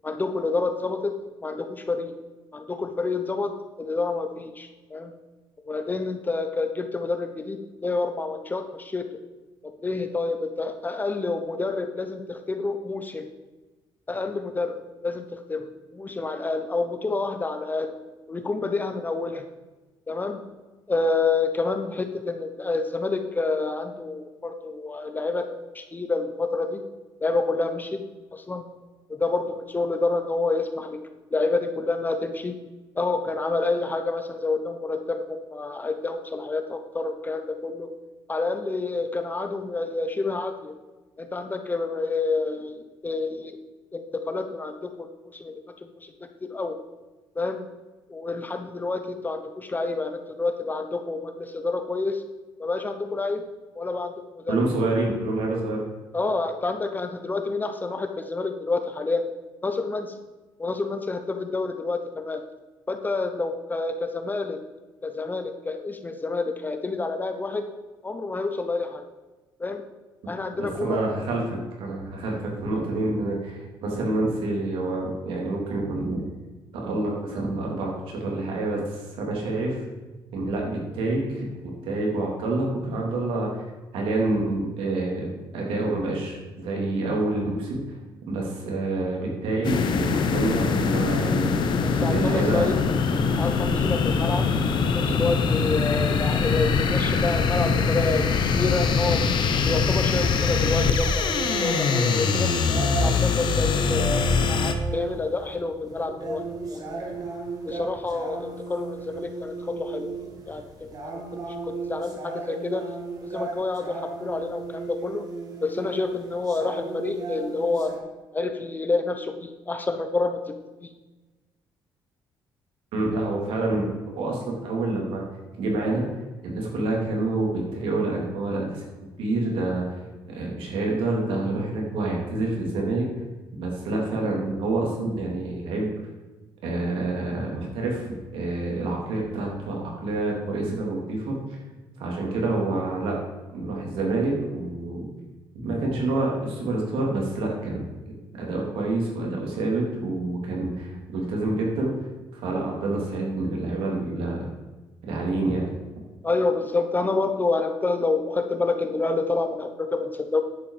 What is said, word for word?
عندكم الاداره اتظبطت ما عندكوش فريق، عندكم الفريق اتظبط الاداره ما فيش، فاهم؟ وبعدين انت جبت مدرب جديد ليه اربع ماتشات مشيته، طب ليه؟ طيب انت اقل مدرب لازم تختبره موسم، اقل مدرب لازم تختبره موسم على الاقل او بطوله واحده على الاقل ويكون بادئها من اولها. تمام. آه كمان حته ان الزمالك آه عنده برضه لعيبه مش تقيله الفتره دي، اللعيبه كلها مشيت اصلا، وده برضه من سوء الاداره ان هو يسمح للعيبه دي كلها انها تمشي. اهو كان عمل اي حاجه مثلا زود لهم مرتبهم، اداهم صلاحيات اكتر، الكلام ده كله على الاقل كان عقدهم شبه عادي. انت عندك انتقالات من عندكم الموسم اللي فات والموسم ده كتير قوي، فاهم؟ ولحد دلوقتي انتوا ما عندكوش لعيبه، يعني انتوا دلوقتي بقى عندكم مجلس اداره كويس، ما بقاش عندكم لعيبه ولا بقى عندكم مدرب. كلهم صغيرين، كلهم لعيبه صغيره. اه انت عندك انت دلوقتي مين احسن واحد في الزمالك دلوقتي حاليا؟ ناصر منسي، وناصر منسي هداف الدوري دلوقتي كمان. فانت لو كزمالك كزمالك كاسم الزمالك هيعتمد على لاعب واحد عمره ما هيوصل لاي حاجه، فاهم؟ احنا عندنا بس انا هخالفك هخالفك في النقطه دي، ان ناصر منسي هو يعني ممكن يكون تألق مثلا اربع ماتشات ولا حاجه، بس انا شايف ان لا، بالتايج بالتايج وعبد الله ممكن عبد الله حاليا اداؤه مبقاش زي اول الموسم، بس بالتايج عارف مشكلة في الملعب في نفس الوقت بيمشي بقى الملعب بطريقة كبيرة ان هو يعتبر شايف كده دلوقتي ده عشان بس بيعمل أداء حلو في الملعب دلوقتي. بصراحة انتقاله من الزمالك كانت خطوة حلوة، يعني مش كنت زعلان من حاجة زي كده، الزملكاوية قعدوا يحفلوا علينا والكلام ده كله، بس أنا شايف إن هو راح الفريق اللي هو عرف يلاقي نفسه فيه أحسن من بيراميدز فيه. لا هو فعلا، هو اصلا اول لما جه معانا الناس كلها كانوا بيتريقوا لا ان هو لا ده كبير، ده مش هيقدر، ده هيروح هناك وهيعتزل في الزمالك، بس لا فعلا هو اصلا يعني لعيب محترف، العقليه بتاعته عقليه كويسه ونظيفه، فعشان كده هو لا راح الزمالك، وما كانش اللي هو السوبر ستار، بس لا كان اداؤه كويس واداؤه ثابت وكان ملتزم جدا، فلا عبد الله السعيد من اللعيبه العاليين يعني. ايوه بالظبط. انا برضه يعني لو خدت بالك ان الاهلي طلع من افريقيا من صن داونز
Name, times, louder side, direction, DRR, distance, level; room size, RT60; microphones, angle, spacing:
voice 1, 0.0-1.1 1.4-2.2 2.5-3.5 3.8-5.1 5.7-9.0 9.6-13.3 14.1-17.9 18.3-19.4 20.1-20.4 20.9-25.5 25.7-26.8 27.2-28.0 28.3-28.6 29.1-31.0 31.3-32.5 32.9-37.9 38.3-40.7 41.2-43.6 43.9-46.1 46.4-46.8 47.4-47.7 48.1-52.2 52.6-53.4 53.7-54.7 56.1-59.3 59.6-60.1 60.6-62.4 62.9-64.6 65.0-67.6 68.0-69.0 69.6-69.8 70.3-71.0 91.8-92.7 93.4-94.5 94.9-98.3 98.6-99.2 99.6-101.4 101.6-102.5 103.0-106.4 106.7-107.2 107.6-110.1 110.5-112.8 113.3-115.2 115.6-117.9 118.3-120.4 120.8-120.9 156.2-160.4, left 3 dB, 20° left, 7 dB, 0.9 m, -28 dB
voice 2, 54.5-55.8 70.6-71.4 71.8-76.2 76.7-79.8 80.3-83.5 83.9-87.8 88.3-91.5 92.0-92.7 122.9-125.2 125.6-126.0 126.4-128.8 129.2-129.8 130.3-133.1 133.6-135.9 136.6-138.1 138.3-141.4 142.0-143.2 143.5-145.1 145.6-151.9 152.3-154.5 155.1-155.7, right 2 dB, 85° right, -1 dB, 3.4 m, -27 dB
sound 1, 89.6-104.7, left 5 dB, 60° left, 1.2 m, -23 dB
sound 2, 101.3-118.0, right 4 dB, 45° right, 2.2 m, -35 dB
10.5 x 8.4 x 5.1 m, 1.2 s
cardioid pair, 120°, 9 cm